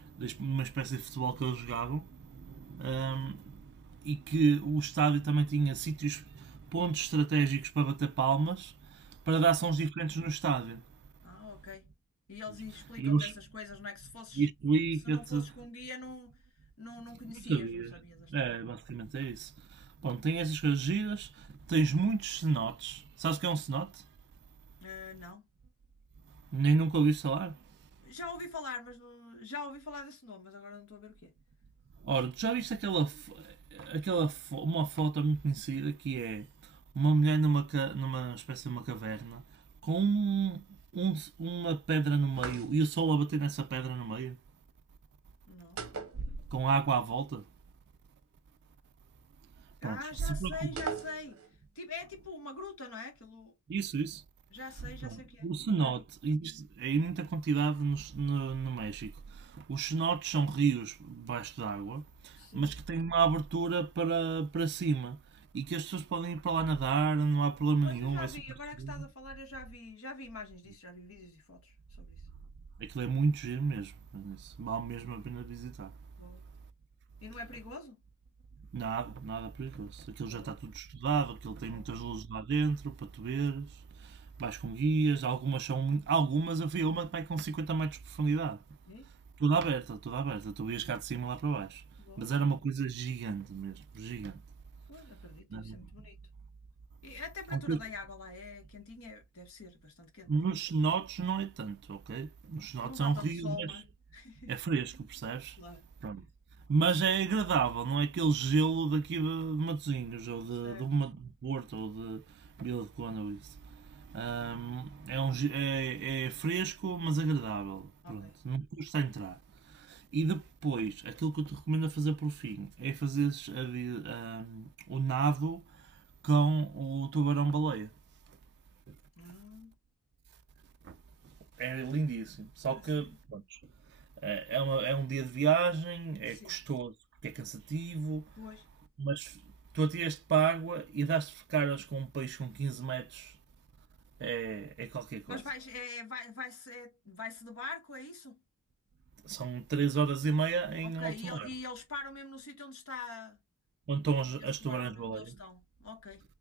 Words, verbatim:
de uma espécie de futebol que eles jogavam, um, e que o estádio também tinha sítios, pontos estratégicos para bater palmas, para dar sons diferentes no estádio. Ah, ok. E eles explicam eles... essas coisas, não é? Que se fosses, se não fosses com guia, não, não, não conhecias, não sabias. É, basicamente é isso. Bom, tem essas coisas giras, tens muitos cenotes. Sabes o que é um cenote? Uh, não. Nem nunca ouvi falar? Já ouvi falar, mas não... já ouvi falar desse nome, mas agora não estou a ver o que é. Ora, tu já viste aquela, aquela uma foto muito conhecida que é uma mulher numa, numa espécie de uma caverna com um, um, uma pedra no meio e o sol a bater nessa pedra no meio? Não. Com água à volta? Pronto, ah, já sei, preocupa. já sei. É tipo uma gruta, não é? Aquilo... Isso, isso. Já sei, já sei o que é. O cenote, é em muita quantidade no, no, no México. Os cenotes são rios debaixo d'água, mas que têm uma abertura para, para cima e que as pessoas podem ir para lá nadar, não há problema mas nenhum. Já vi, é agora que estás a falar, eu já vi, já vi imagens disso, já vi vídeos e fotos sobre isso. Aquilo é muito giro mesmo, vale mesmo a pena visitar. E não é perigoso? Nada, nada perigoso. Aquilo já está tudo estudado, aquilo tem muitas luzes lá dentro para tu veres. Vais com guias, algumas são. Algumas havia uma que vai com cinquenta metros de profundidade. Toda aberta, toda aberta. Tu ias cá de cima lá para baixo. Boa. Mas era uma coisa gigante mesmo, gigante. Pois, acredito, deve ser muito bonito. E a temperatura okay. da água lá é quentinha, deve ser bastante quente. Nos cenotes não é tanto, ok? Nos cenotes é um rio, mas é fresco, percebes? Claro. Pronto. Mas é agradável, não é aquele gelo daqui de Matosinhos, ou de, de uma Porto, ou de Vila de Conde, ou isso. Um, é, um, é, é fresco, mas agradável. Pronto, okay. Não custa entrar. E depois, aquilo que eu te recomendo a fazer por fim é fazer um, o nado com o tubarão-baleia. Hum. É lindíssimo. Só que pronto, é, uma, é um dia de viagem, é Sim. custoso porque é cansativo, pois. Mas tu atiras-te para a água e dás-te caras com um peixe com quinze metros. É, é qualquer coisa. Mas vai, é, vai, vai, -se, vai -se de barco, é isso? São três horas e meia em okay. alto mar. E, e eles param mesmo no sítio onde está... Onde estão as, as tubarões-baleia. Ok.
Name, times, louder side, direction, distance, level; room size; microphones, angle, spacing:
voice 1, 0.1-3.6 4.0-8.7 9.3-10.8 13.0-13.3 14.4-15.5 17.4-17.9 18.3-19.5 20.0-21.3 21.7-23.9 26.5-27.5 32.0-36.5 37.0-39.4 39.8-40.6 40.9-44.4 46.5-47.4 49.8-50.0 50.3-50.7 53.7-54.2 55.0-59.1 59.6-65.2 65.5-68.3 68.8-69.0 72.8-75.9 78.7-83.7 84.4-88.6 89.4-91.8 92.2-94.4 95.5-95.8 97.5-97.8 100.3-103.8 104.5-105.6 106.0-106.2 106.7-112.2 112.6-113.4 114.1-119.4 119.9-125.6 126.2-127.9 131.6-133.4 134.2-136.9 137.2-138.2 139.0-139.3 139.7-143.3 144.2-145.4 149.3-151.5 153.9-155.4, right 5 dB, 50° right, 0.3 m, -31 dB
voice 2, 11.2-11.9 12.3-14.5 15.0-16.4 16.8-18.5 24.8-25.5 28.0-31.3 45.4-45.8 49.8-51.4 51.7-53.5 54.5-55.5 55.7-56.0 62.4-62.7 67.8-72.2 76.2-76.4 77.2-78.0 80.2-80.6 81.7-82.0 88.9-89.1 92.0-92.4 94.9-96.2 97.0-100.5 102.8-104.5 105.6-105.9 110.5-110.9 118.0-118.3 129.2-129.7 132.7-133.2 136.3-136.6 138.4-138.6 145.3-148.4 150.8-153.4 154.4-156.2, left 3 dB, 70° left, 1.2 m, -45 dB
sound 1, 42.3-43.1 45.8-46.8 47.1-47.2 50.8-51.6, right 5 dB, 70° right, 0.7 m, -39 dB
3.2 x 2.1 x 3.5 m
head